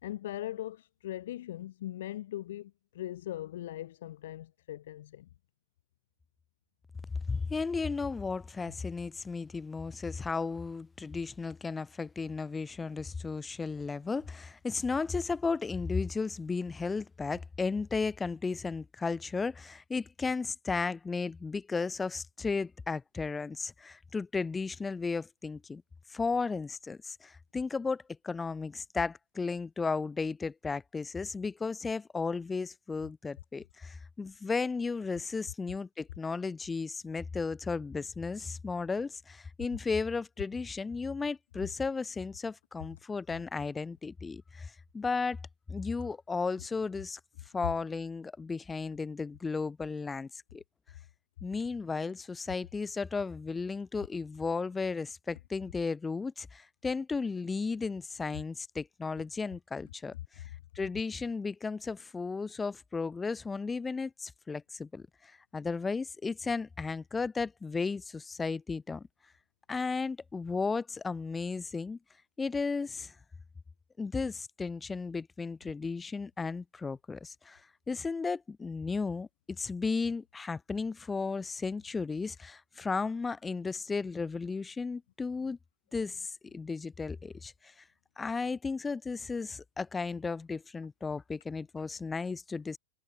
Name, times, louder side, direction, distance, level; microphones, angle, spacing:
voice 1, 0.0-5.3, left 13 dB, 55° left, 1.6 m, -40 dB
voice 2, 7.3-25.8 26.1-45.4 45.7-47.2 47.5-50.6 51.4-60.4 60.8-69.1 69.7-72.0 72.4-73.1 74.0-77.6 77.9-85.6 85.9-87.8 88.2-92.8, left 4 dB, 15° left, 0.4 m, -34 dB
figure-of-eight pair, 90°, 0 cm